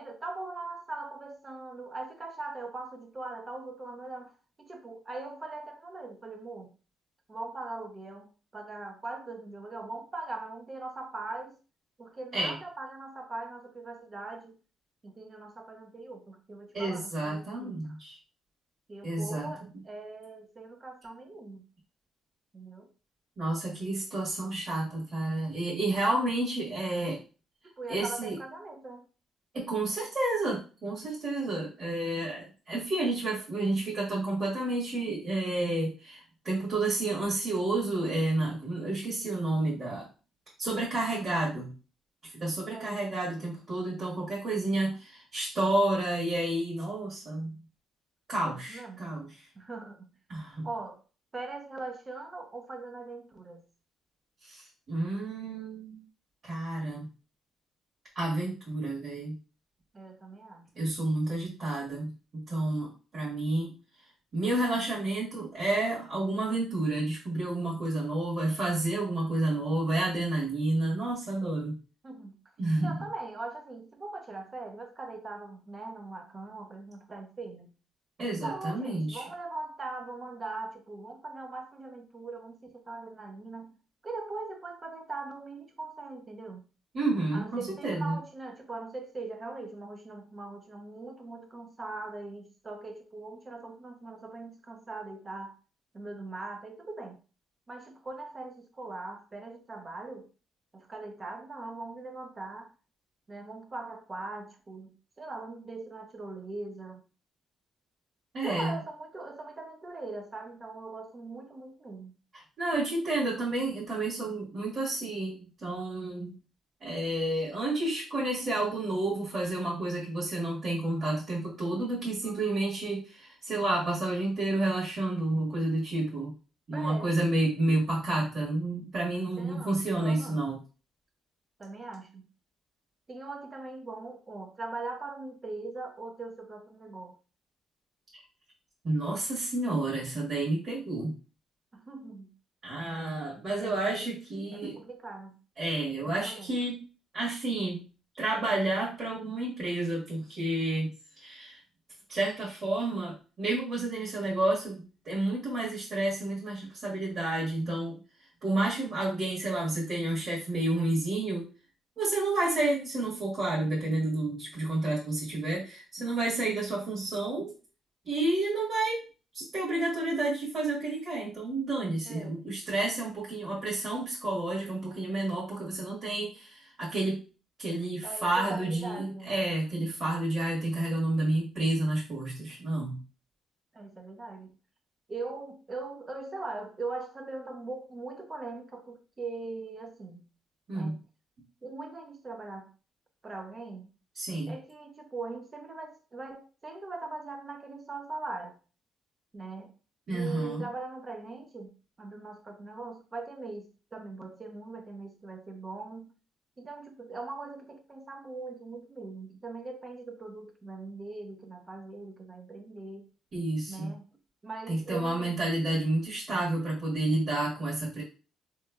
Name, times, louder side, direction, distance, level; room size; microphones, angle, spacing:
voice 1, 0.0-6.7 7.3-11.6 12.0-14.6 15.0-18.0 18.9-21.6 22.5-22.9 27.6-29.1 42.7-43.0 48.7-49.0 49.5-50.1 50.6-51.0 51.3-53.6 59.9-60.7 72.0-72.4 72.8-77.7 78.4-83.7 84.0-86.6 87.3-95.6 95.9-97.2 97.7-100.3 100.7-102.7 103.3-107.0 108.4-112.1 126.7-127.1 129.4-130.4 131.6-132.3 133.1-137.2 141.7-142.3 143.6-144.1 144.5-145.4 146.0-146.6 172.1-172.4 178.0-179.3 183.7-184.5 185.1-190.3 190.7-191.0 191.6-192.7 193.2-193.9 194.5-198.6 199.3-199.7 200.1-201.7 202.0-206.1 206.6-213.1 213.7-214.1 214.4-215.3, right 3 dB, 30° right, 0.7 m, -41 dB
voice 2, 16.7-18.2 19.0-19.5 23.4-27.2 27.9-28.4 29.5-40.1 40.6-41.7 42.2-47.5 48.3-49.3 50.3-50.7 54.4-56.0 56.4-57.1 58.1-59.3 60.7-63.7 64.3-71.8 72.6-73.0 78.2-79.2 86.9-88.2 108.3-108.8 112.3-116.3 116.8-126.3 126.7-130.6 138.8-141.2 142.6-144.8 145.6-146.7 147.1-147.8 148.2-151.6 152.1-158.0 158.4-161.5 162.0-167.5 168.0-169.0 169.3-177.2 177.6-183.0 190.7-191.0 194.1-194.5 200.1-200.7 213.3-213.9 214.7-218.0, right 2 dB, 45° right, 1.6 m, -30 dB
3.2 x 3.1 x 2.3 m
cardioid pair, 90°, 0 cm